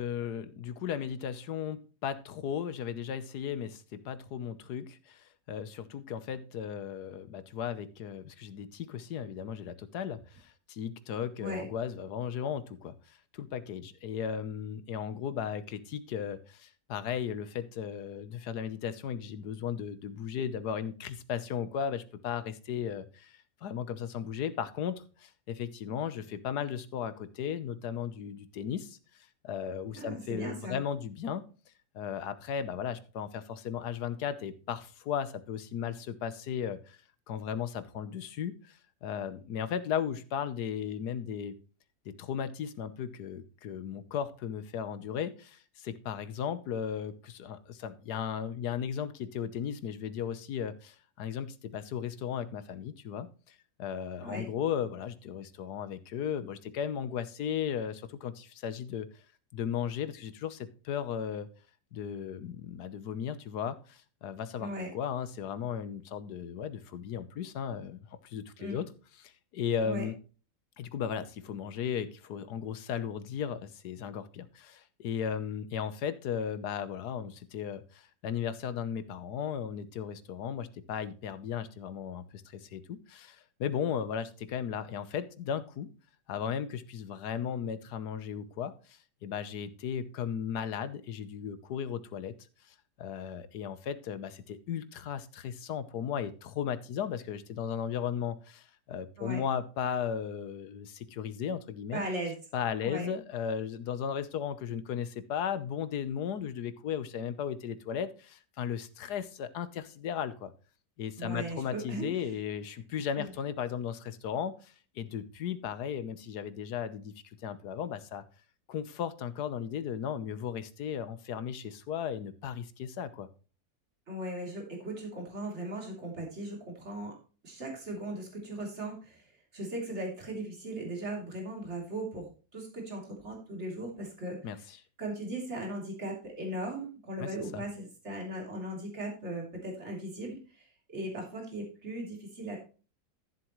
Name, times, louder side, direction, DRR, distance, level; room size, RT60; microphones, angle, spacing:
voice 1, 0.0-29.0 29.4-31.4 31.9-37.0 37.3-41.6 42.0-59.1 59.5-61.5 61.9-68.9 69.2-70.2 70.8-85.9 86.3-92.3 92.7-102.0 102.5-110.5 111.0-118.2 118.7-123.3 134.4-134.6 137.2-137.6, left 8 dB, 75° left, 13 dB, 1.5 m, -36 dB
voice 2, 29.9-30.8 54.2-54.4 64.6-64.9 68.6-68.8 69.8-70.1 99.2-99.4 101.9-102.3 102.8-103.1 111.2-112.3 113.2-113.3 124.1-127.2 127.4-134.6 135.0-142.6, right 1 dB, 45° right, 0 dB, 3.5 m, -38 dB
13.5 x 7.5 x 3.1 m, 0.36 s
omnidirectional pair, 1.7 m